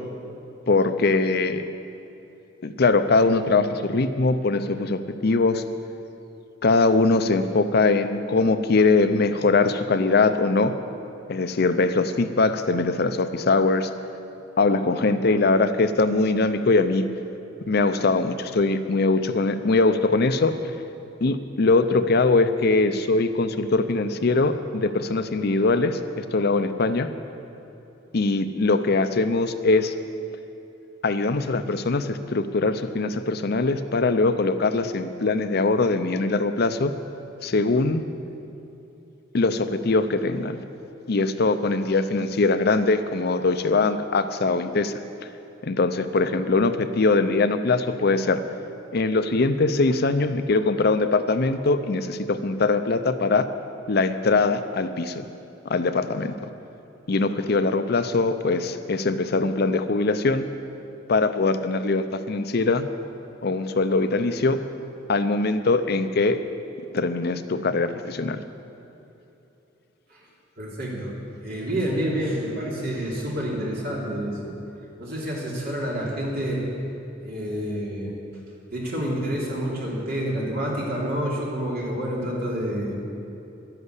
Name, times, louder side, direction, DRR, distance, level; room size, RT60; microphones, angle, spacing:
voice 1, 0.7-1.6 2.6-5.6 6.6-10.7 11.3-13.9 14.6-17.0 17.7-20.5 21.2-27.1 28.1-29.9 31.0-36.9 37.4-38.0 39.3-40.6 41.1-44.9 45.6-48.4 48.9-53.5 53.9-55.2 55.7-56.3 57.1-60.4 61.1-62.9 63.4-64.6 65.1-66.4 66.9-68.4, left 3 dB, 55° left, 10 dB, 0.6 m, -22 dB
voice 2, 70.6-71.1 71.4-74.6 75.0-76.7 77.2-78.1 78.7-82.9, equal, 50° right, -3 dB, 3.2 m, -28 dB
12.0 x 11.0 x 8.2 m, 2.9 s
head